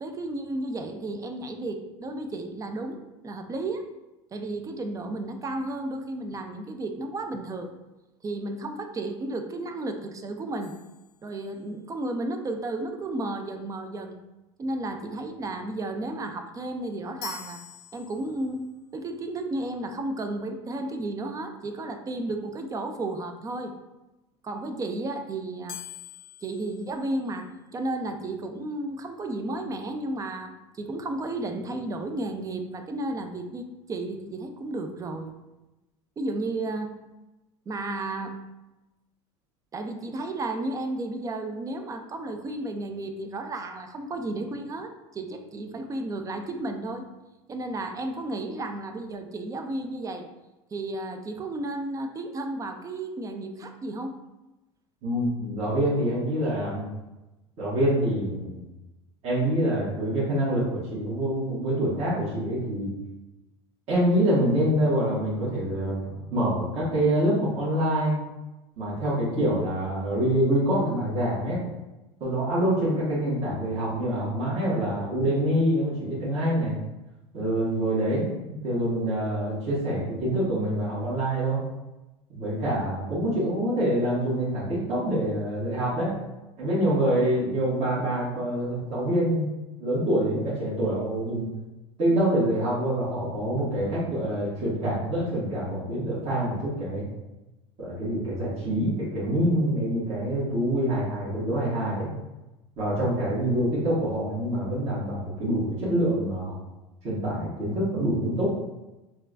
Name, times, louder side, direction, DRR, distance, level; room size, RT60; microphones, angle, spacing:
voice 1, 0.0-3.9 4.3-7.7 8.2-10.8 11.2-14.2 14.6-17.6 17.9-23.7 24.4-25.8 26.4-35.4 36.2-37.0 37.7-38.4 39.7-47.1 47.5-50.3 50.7-54.2, right 2 dB, 25° right, 6 dB, 0.4 m, -33 dB
sound 1, 10.6-11.9 17.2-18.7 25.7-27.8, left 8 dB, 65° left, 0.6 m, -45 dB
voice 2, 55.0-56.9 57.6-58.6 59.2-62.9 63.9-66.0 66.3-68.2 68.8-71.6 72.2-76.7 77.3-81.7 82.3-86.1 86.6-89.5 89.8-91.5 92.0-97.1 97.8-102.1 102.8-106.6 107.0-108.5, right 1 dB, 45° right, -9 dB, 1.4 m, -26 dB
4.4 x 2.2 x 2.5 m, 1.0 s
supercardioid pair, 100°, 15 cm